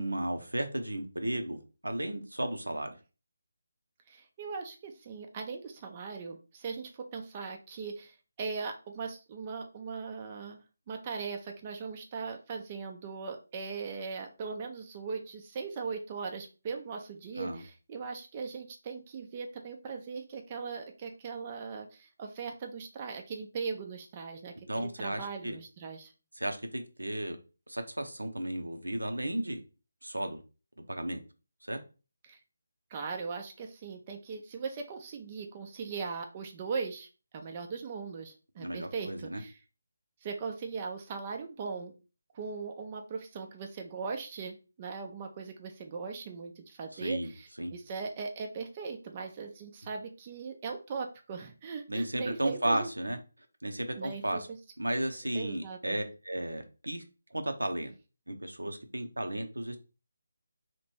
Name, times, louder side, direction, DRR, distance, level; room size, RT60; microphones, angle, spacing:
voice 1, 0.0-2.9 17.3-17.6 24.7-25.6 26.4-27.4 27.7-29.6 30.0-30.4 30.9-31.2 31.7-31.8 38.6-39.4 46.9-47.3 47.6-47.7 51.9-53.2 53.6-54.5 54.8-57.0 57.3-57.9 58.3-59.8, right 1 dB, 75° right, 6 dB, 0.7 m, -34 dB
voice 2, 4.1-10.6 10.9-26.1 32.2-32.4 32.9-37.1 37.3-39.6 40.2-41.9 42.3-52.9 53.9-54.4 55.3-56.0, right 5 dB, 25° right, 3 dB, 0.4 m, -39 dB
2.9 x 2.6 x 4.3 m, 0.32 s
figure-of-eight pair, 155°, 0 cm